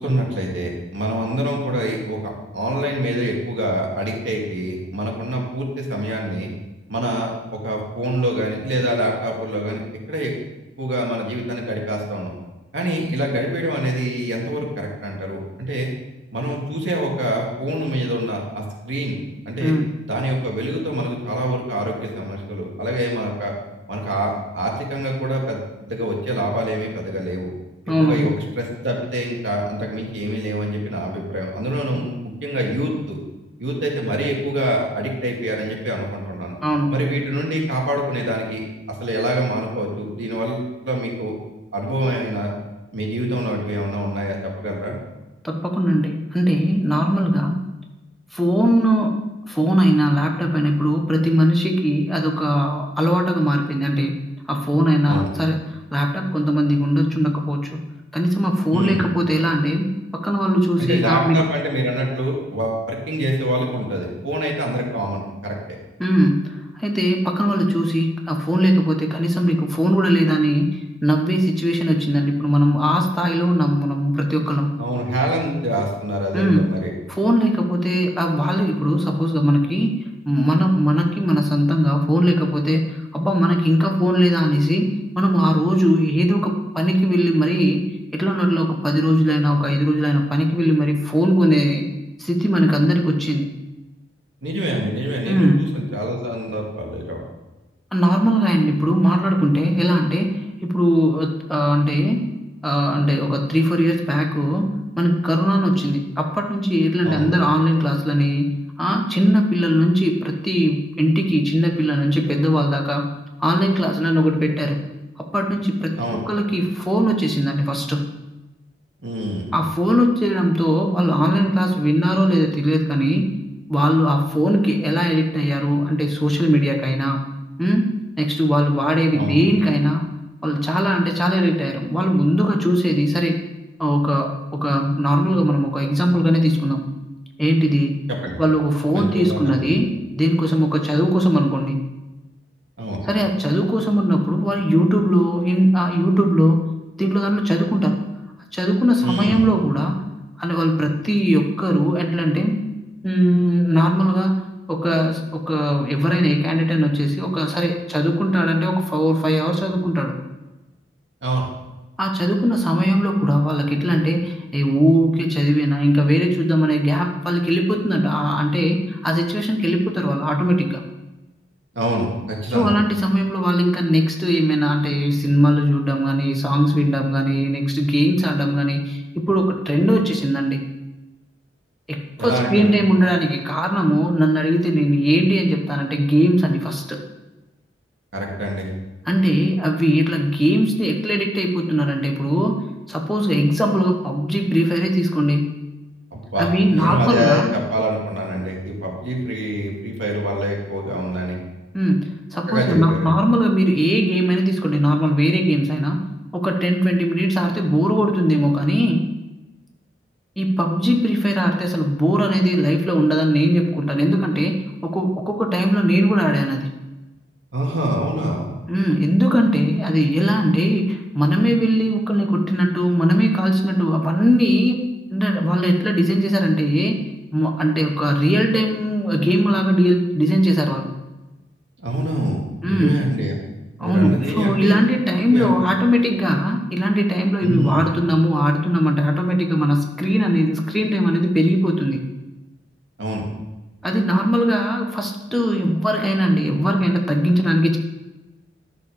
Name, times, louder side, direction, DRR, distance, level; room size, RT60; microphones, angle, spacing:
voice 1, 0.0-6.5 6.9-9.8 10.1-10.3 10.8-12.3 12.7-15.9 16.3-19.1 19.5-19.7 20.0-23.5 23.9-27.5 28.0-33.2 33.6-36.5 36.9-38.6 39.0-41.3 41.7-42.5 42.9-45.0 55.1-55.3 58.7-59.0 60.8-65.6 74.8-76.9 94.4-97.2 107.0-107.2 116.0-116.2 119.0-119.5 129.1-129.4 138.2-138.4 138.9-139.7 142.8-143.0 149.0-149.4 161.2-161.5 171.8-172.7 182.2-182.7 188.1-188.7 196.1-201.4 202.5-203.1 217.5-218.6 231.8-233.4 233.8-234.8 235.2-235.5 237.4-237.9 243.0-243.2, right 1 dB, 90° right, 0 dB, 2.4 m, -25 dB
voice 2, 19.6-20.0 27.9-28.4 36.6-36.9 45.4-47.6 48.3-54.2 54.5-55.6 55.9-57.8 58.1-61.5 66.0-74.8 76.3-76.6 77.1-79.9 80.3-84.9 85.2-87.9 88.1-91.9 92.2-93.5 95.3-95.7 97.9-102.3 102.6-104.7 105.0-113.1 113.4-114.8 115.2-116.0 116.3-118.1 119.5-123.3 123.7-127.2 127.6-130.1 130.4-133.4 133.8-136.8 137.4-138.0 138.4-141.8 143.0-146.6 147.0-148.0 148.5-150.0 150.4-152.5 153.0-154.4 154.7-160.1 162.0-170.8 172.5-180.6 181.9-187.0 189.0-192.6 192.9-195.5 196.4-197.6 201.7-206.0 206.3-209.0 210.4-214.6 214.8-216.7 218.7-224.8 225.1-227.0 227.3-230.9 232.6-233.0 233.8-242.0 243.8-247.8, equal, ahead, 1 dB, 1.1 m, -19 dB
12.0 x 6.6 x 5.1 m, 1.0 s
head